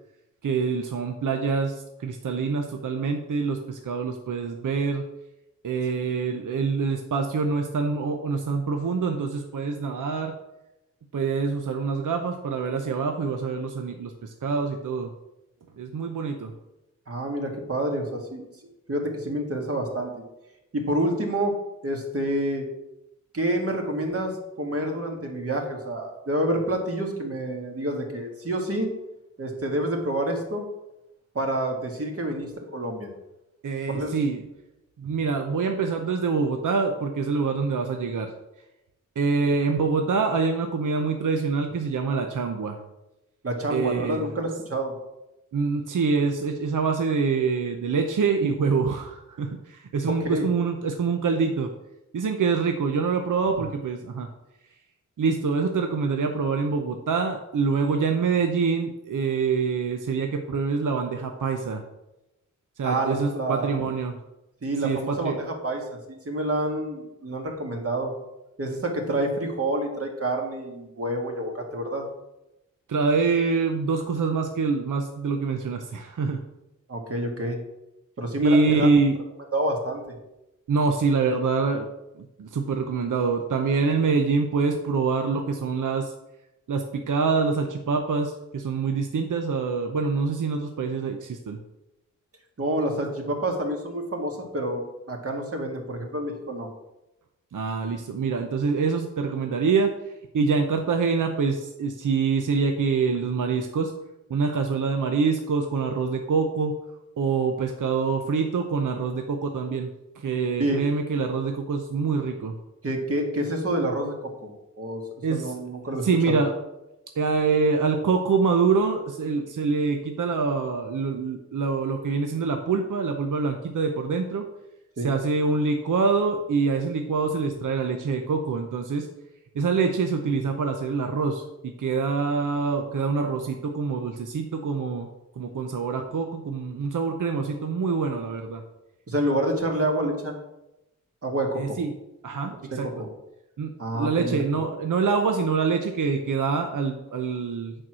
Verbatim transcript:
que son playas cristalinas totalmente, los pescados los puedes ver, eh, el, el espacio no es tan, no es tan profundo, entonces puedes nadar, puedes usar unas gafas para ver hacia abajo y vas a ver los, los pescados y todo. Es muy bonito. Ah, mira qué padre, o sea, sí, sí, fíjate que sí me interesa bastante. Y por último, este, ¿qué me recomiendas comer durante mi viaje? O sea, debe haber platillos que me digas de que sí o sí, este, debes de probar esto para decir que viniste a Colombia. Eh, sí, mira, voy a empezar desde Bogotá porque es el lugar donde vas a llegar. Eh, en Bogotá hay una comida muy tradicional que se llama la changua. La changua, eh, no, nunca la he escuchado. Sí, es, es a base de, de leche y huevo. es, un, okay. es, como un, es como un caldito. Dicen que es rico, yo no lo he probado porque pues, ajá. Listo, eso te recomendaría probar en Bogotá. Luego ya en Medellín eh, sería que pruebes la bandeja paisa. O sea, ah, eso es la, patrimonio. Sí, la sí, famosa bandeja paisa, sí, sí me la han, la han recomendado. Es esa que trae frijol y trae carne y huevo y aguacate, ¿verdad? Trae dos cosas más, que, más de lo que mencionaste. Ok, ok. Pero sí me la, y... me la han recomendado bastante. No, sí, la verdad, súper recomendado. También en Medellín puedes probar lo que son las, las picadas, las salchipapas, que son muy distintas a... Bueno, no sé si en otros países existen. No, las salchipapas también son muy famosas, pero acá no se venden. Por ejemplo, en México no. Ah, listo. Mira, entonces eso te recomendaría. Y ya en Cartagena, pues sí sería que los mariscos, una cazuela de mariscos con arroz de coco o pescado frito con arroz de coco también. Que sí. Créeme que el arroz de coco es muy rico. ¿Qué, qué, qué es eso del arroz de coco? O, es, no, no sí, mira, eh, al coco maduro se, se le quita la, lo, lo, lo que viene siendo la pulpa, la pulpa blanquita de por dentro. Sí. Se hace un licuado y a ese licuado se le extrae la leche de coco. Entonces esa leche se utiliza para hacer el arroz y queda, queda un arrocito como dulcecito, como, como con sabor a coco, con un sabor cremosito muy bueno, la verdad. O sea, en lugar de echarle agua, le echan agua de coco. Eh, sí, ajá, de exacto. Ah, la leche, no, no el agua, sino la leche que, que da al, al,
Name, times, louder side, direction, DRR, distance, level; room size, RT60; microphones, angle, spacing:
voice 1, 0.4-5.0 5.6-10.3 11.1-15.1 15.8-16.5 33.6-34.4 35.0-38.3 39.2-42.8 43.7-44.3 45.5-51.7 52.1-54.3 55.2-61.8 62.8-64.2 64.8-65.4 72.9-76.4 78.4-79.2 80.7-81.9 82.1-86.1 86.7-91.6 97.5-103.9 104.3-106.7 107.2-109.9 110.2-112.5 115.2-115.6 116.0-116.5 117.1-124.5 125.0-129.1 129.5-135.1 135.4-138.6 141.5-141.9 142.2-143.0 143.6-147.7, right 4 dB, 80° right, 4 dB, 0.8 m, -25 dB
voice 2, 17.1-18.5 18.9-20.1 20.7-21.5 21.8-22.7 23.3-28.9 29.4-30.6 31.3-33.1 33.9-34.1 43.4-44.9 50.0-50.5 62.8-63.7 64.6-68.1 68.6-72.0 76.9-77.6 78.2-78.9 79.5-80.1 92.6-94.8 95.1-96.7 110.6-110.9 112.8-114.5 114.8-115.0 115.3-116.4 125.0-125.1 139.1-140.4 141.2-141.8 142.3-143.1 143.8-144.4, right 1 dB, 50° right, 1 dB, 1.8 m, -28 dB
8.8 x 4.6 x 6.1 m, 0.93 s
wide cardioid pair, 125°, 31 cm